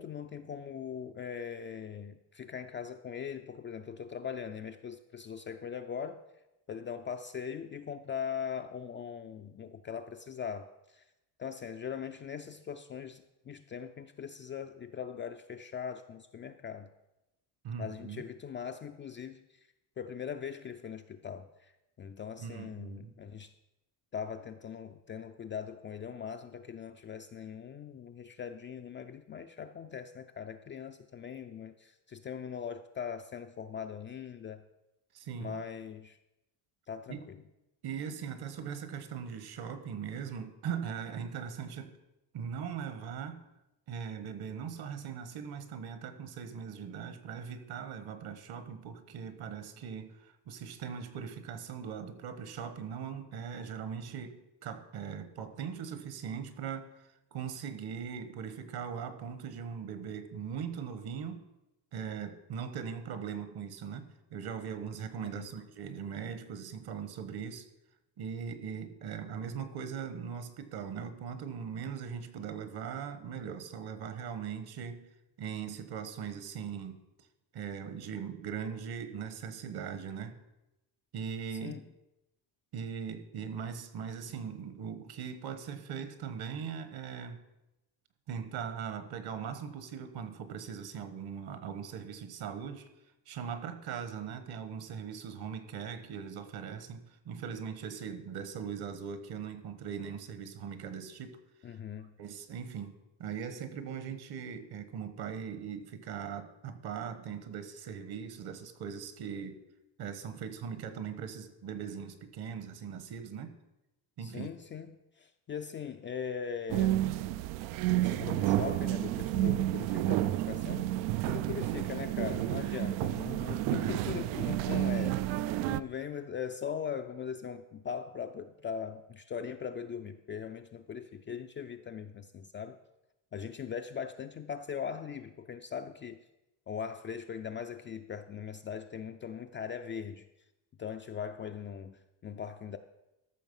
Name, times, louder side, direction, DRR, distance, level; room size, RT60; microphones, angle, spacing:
voice 1, 0.0-6.2 6.7-11.0 11.4-16.9 17.8-19.4 20.0-21.7 22.0-23.5 24.1-34.6 35.4-36.2 36.9-37.4 65.2-65.5 81.5-81.8 101.6-102.1 114.2-117.0 117.9-120.9 121.2-125.2 125.7-132.8 133.3-136.2 136.7-140.3 140.8-142.8, left 7 dB, 30° left, 6 dB, 0.3 m, -40 dB
voice 2, 17.6-18.2 22.4-23.1 35.1-35.6 37.1-37.2 37.8-41.9 42.3-43.4 43.9-56.9 57.3-61.4 61.9-67.7 68.2-75.1 75.4-77.0 77.5-80.4 81.1-81.8 82.7-87.4 88.3-92.9 93.3-101.4 102.2-109.6 110.0-113.5 114.2-114.5 123.4-124.0, right 7 dB, 60° right, 11 dB, 1.3 m, -40 dB
sound 1, 116.7-125.8, right 15 dB, 85° right, 0.6 m, -30 dB
13.5 x 6.3 x 5.4 m, 0.93 s
cardioid pair, 135°, 45 cm